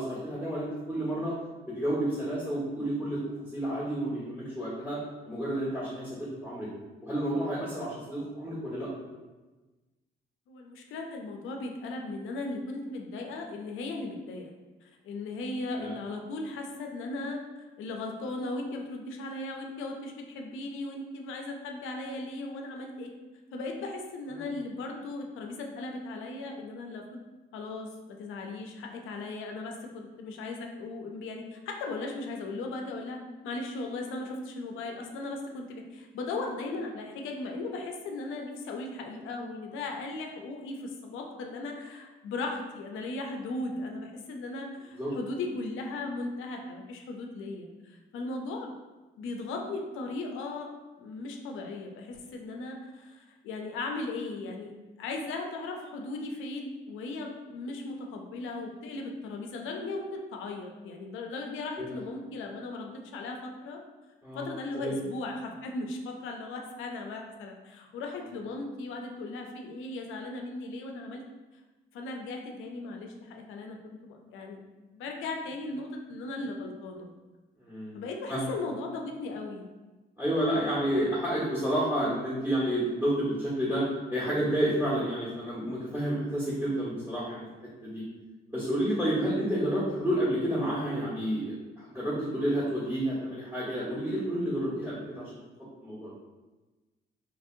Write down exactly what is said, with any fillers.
احنا طبعًا أنتِ في كل مرّة بتجاوبي بسلاسة وبتقولي كل التفاصيل عادي وما بيهمِّكش وقتها، لمجرد إن أنتِ عشان هي صديقة عمرِك، وهل الموضوع هيأثّر عشان صديقة عمرِك والّا لأ؟ هو المشكلة إن الموضوع بيتقلب من أنا اللي كنت متضايقة، إن هي اللي متضايقة، إن هي اللي على طول حاسة إن أنا اللي غلطانة، وأنتِ ما بترديش عليَّ، وأنتِ ما كنتيش بتحبيني، وأنتِ م عايزة تخبّي عليَّ ليه، هو أنا عملت إيه؟ فبقيت باحس إن أنا اللي برضه الترابيزة اتقلبت عليَّ، إن أنا اللي المفروض خلاص ما تزعليش، حقِّك عليَّ، أنا بس كنت مش عايزة و يعني حتى ما باقولهاش مش عايزة، اللي هو باجي أقول لها معلش والله أصل أنا ما شُفتش الموبايل، أصل أنا بس كنت ب بادوّر دايمًا على حِجَج، مع إني باحس إن أنا نِفْسي أقول الحقيقة، وإن ده أقل حقوقي في الصداقة، إن أنا براحتي، أنا ليّا حدود، أنا باحس إن أنا بالضبط. حدودي كلّها مُنتهكة، ما فيش حدود ليّا، فالموضوع بيضغطني بطريقة مش طبيعية، باحس إن أنا يعني أعمل إيه؟ يعني عايزاها تعرف حدودي فين، وهي مش متقبّلة وبتقلب الترابيزة، لدرجة إن هي ممكن تعيّط، يعني لدر لدرجة إن هي إيه راحت ده! لمامتي لمّا أنا ما ردّيتش عليها فترة، فترة ده آه، اللي هو حصل أسبوع حرفيًا مش فترة اللي هو سَنة مثلًا، وراحت لمامتي وقعدت تقول لها: "في إيه، هي زعلانة منّي ليه وأنا عملت" فأنا رجعت تاني معلش حقِّك عليّا أنا كنت م يعني بارجع تاني لنقطة إن أنا اللي غلطانة، إمم، فبقيت باحس فاهمِك. الموضوع ضاغطني أوي. أيوه، لأ يعني حقِّك بصراحة إن أنتِ يعني تتضغطي بالشكل ده، هي حاجة تضايق فعلًا يعني، فأنا متفهم إحساسِك جدًا بصراحة يعني في الحتّة دي. بس قولي لي طيب هل أنتِ جرّبتِ حلول قبل كده معاها؟ يعني جرّبتِ تقولي لها تواجهيها، تعملي حاجة؟ قولي لي إيه الحلول اللي جرّبتيها قبل كده عشان تتخطّي الموضوع ده؟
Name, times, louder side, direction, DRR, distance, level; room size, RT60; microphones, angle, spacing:
voice 1, 0.0-1.3 1.7-3.2 3.5-5.0 5.2-6.7 7.0-8.9 15.8-15.9 24.3-24.4 45.0-45.1 61.8-62.0 64.2-64.5 64.7-64.9 77.6-78.0 78.3-78.5 80.2-87.4 87.8-88.0 88.5-95.3 95.8-96.1, right 1 dB, 10° right, -9 dB, 1.3 m, -30 dB
voice 2, 10.5-14.5 14.8-17.4 17.8-23.1 23.5-27.0 27.5-48.7 49.2-50.7 51.0-54.7 55.0-63.8 64.3-71.2 71.9-74.6 74.9-77.1 77.9-79.6, left 2 dB, 85° left, 2 dB, 0.5 m, -37 dB
2.9 x 2.7 x 2.5 m, 1.2 s
cardioid pair, 90°, 20 cm